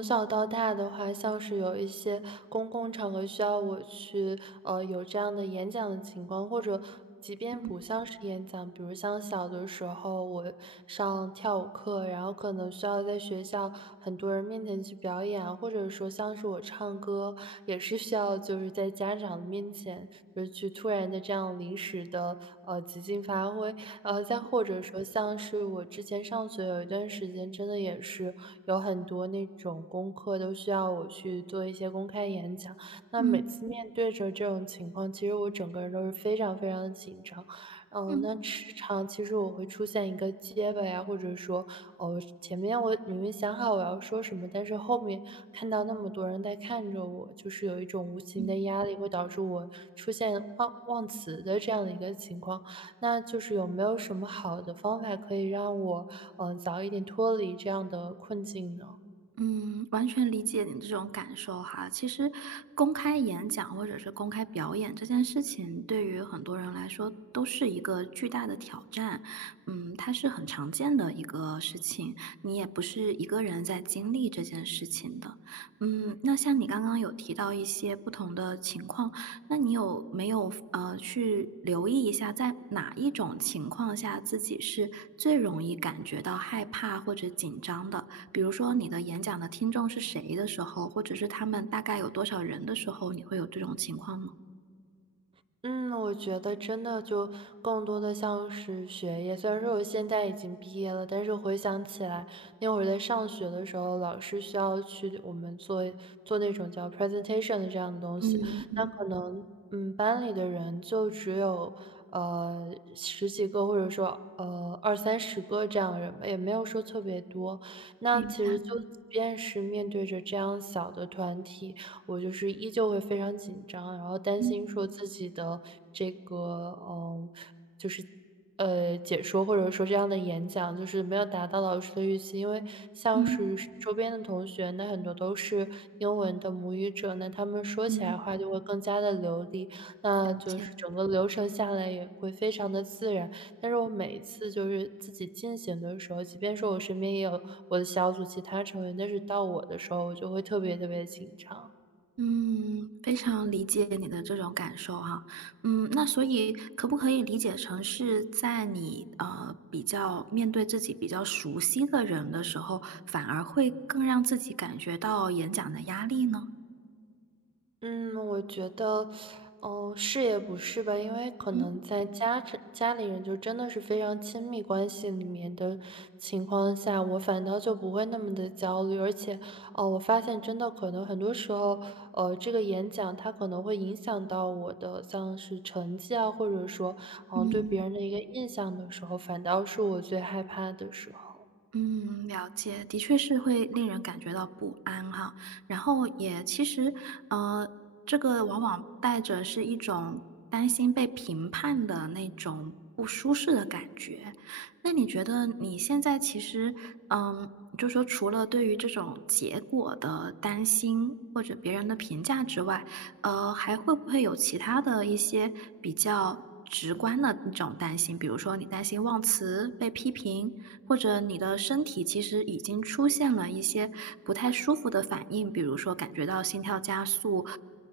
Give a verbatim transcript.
从小到大的话，像是有一些公共场合需要我去，呃，有这样的演讲的情况，或者即便不像是演讲，比如像小的时候我上跳舞课，然后可能需要在学校很多人面前去表演啊，或者说像是我唱歌，也是需要就是在家长面前，就是去突然的这样临时的呃即兴发挥，呃，再或者说像是我之前上学有一段时间，真的也是有很多那种功课都需要我去做一些公开演讲。那每嗯次面对着这种情况，其实我整个人都是非常非常的紧张。嗯，嗯那时常其实我会出现一个结巴呀，或者说，哦，前面我明明想好我要说什么，但是后面看到那么多人在看着我，就是有一种无形的嗯压力，会导致我出现忘忘词的这样的一个情况。那就是有没有什么好的方法可以让我，嗯早一点脱离这样的困境呢？嗯，完全理解你这种感受哈。其实公开演讲或者是公开表演这件事情，对于很多人来说都是一个巨大的挑战。嗯，它是很常见的一个事情，你也不是一个人在经历这件事情的。嗯，那像你刚刚有提到一些不同的情况，那你有没有呃去留意一下，在哪一种情况下自己是最容易感觉到害怕或者紧张的？比如说你的演讲的听众是谁的时候，或者是他们大概有多少人的时候，你会有这种情况吗？嗯，我觉得真的就更多的像是学业。虽然说我现在已经毕业了，但是回想起来，那会儿在上学的时候，老师需要去我们做做那种叫 presentation 的这样的东西。那嗯可能，嗯，班里的人就只有呃十几个，或者说呃二三十个这样的人吧，也没有说特别多。那明白。其实就即便是面对着这样小的团体，我就是依旧会非常紧张，然后担心嗯说自己的这个，嗯，就是呃解说或者说这样的演讲，就是没有达到老师的预期。因为像是嗯周边的同学，那很多都是英文的母语者，那他们说起来话嗯，就会更加的流利，那就了解。是整个流程下来也会非常的自然。但是我每一次就是自己进行的时候，即便说我身边也有我的小组其他成员，但是到我的时候，我就会特别特别紧张。嗯，非常理解你的这种感受哈。嗯，那所以可不可以理解成是在你呃比较面对自己比较熟悉的人的时候，反而会更让自己感觉到演讲的压力呢？嗯，我觉得，嗯，是也不是吧，因为可能嗯在家人家里人就真的是非常亲密关系里面的情况下，我反倒就不会那么的焦虑。而且，哦，我发现真的可能很多时候，呃，这个演讲它可能会影响到我的像是成绩啊，或者说，嗯，对别人的嗯。一个印象的时候，反倒是我最害怕的时候。嗯，了解，的确是会令人感觉到不安哈。然后也其实，呃，这个往往带着是一种担心被评判的那种不舒适的感觉。那你觉得你现在其实，嗯，就说除了对于这种结果的担心或者别人的评价之外，呃，还会不会有其他的一些比较直观的一种担心？比如说你担心忘词被批评，或者你的身体其实已经出现了一些不太舒服的反应，比如说感觉到心跳加速，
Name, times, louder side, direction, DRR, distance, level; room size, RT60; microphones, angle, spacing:
voice 1, 0.0-7.0 7.2-20.1 20.4-59.0 95.6-109.4 109.7-127.5 127.8-128.0 128.6-151.7 167.8-191.4, right 3 dB, 25° right, 15 dB, 0.5 m, -32 dB
voice 2, 59.4-94.3 108.2-108.9 118.1-118.6 124.4-124.5 133.1-133.4 137.9-138.1 140.2-140.7 152.2-166.5 171.5-171.7 187.3-187.8 191.7-197.7 198.1-200.2 200.5-202.7 203.0-207.5 207.7-216.4 216.7-227.6, right 6 dB, 90° right, 13 dB, 0.5 m, -30 dB
24.0 x 23.5 x 6.4 m, 2.2 s
head